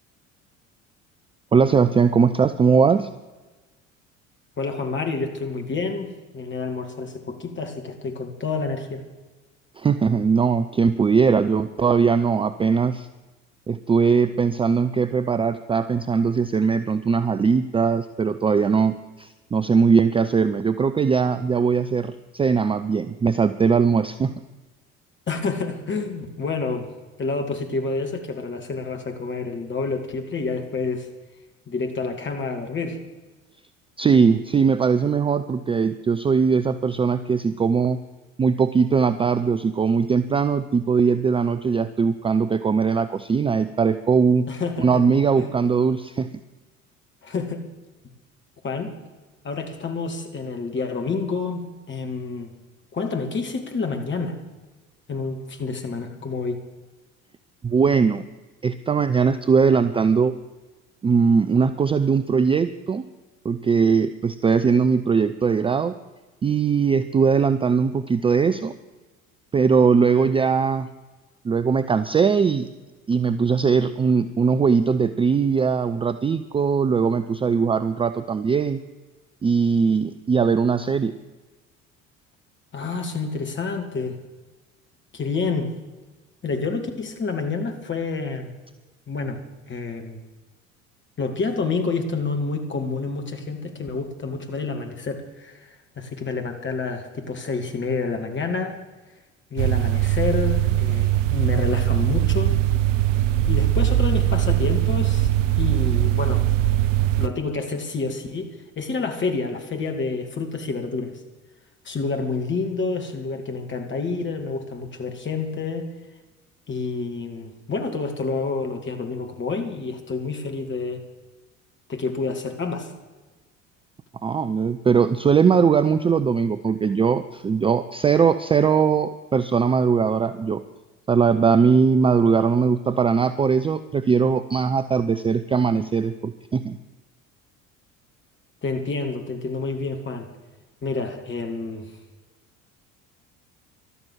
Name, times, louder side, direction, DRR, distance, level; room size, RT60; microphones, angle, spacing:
voice 1, 1.5-3.1 9.8-13.1 13.7-24.3 34.0-38.0 38.4-44.5 44.8-46.3 57.6-58.2 58.6-60.4 61.0-63.1 63.4-66.0 66.4-68.8 69.5-70.9 71.4-72.7 73.1-78.8 79.4-81.1 124.2-130.6 131.1-136.8, right 5 dB, 15° right, 11 dB, 0.5 m, -20 dB
voice 2, 4.6-9.0 25.3-26.9 27.2-31.1 31.7-33.0 44.5-45.0 45.4-45.5 47.2-47.6 48.6-48.9 49.4-52.5 52.9-54.4 55.1-56.6 82.7-84.2 85.1-85.7 86.4-88.5 89.1-90.2 91.2-95.7 96.0-98.8 99.5-102.6 103.5-105.3 105.6-106.5 107.2-111.2 111.8-115.9 116.7-121.0 121.9-122.9 138.6-140.3 140.8-141.9, left 4 dB, 30° left, 5 dB, 2.4 m, -28 dB
sound 1, 99.6-107.3, right 13 dB, 70° right, 0.7 m, -21 dB
12.5 x 12.0 x 7.5 m, 1.2 s
figure-of-eight pair, 60°, 39 cm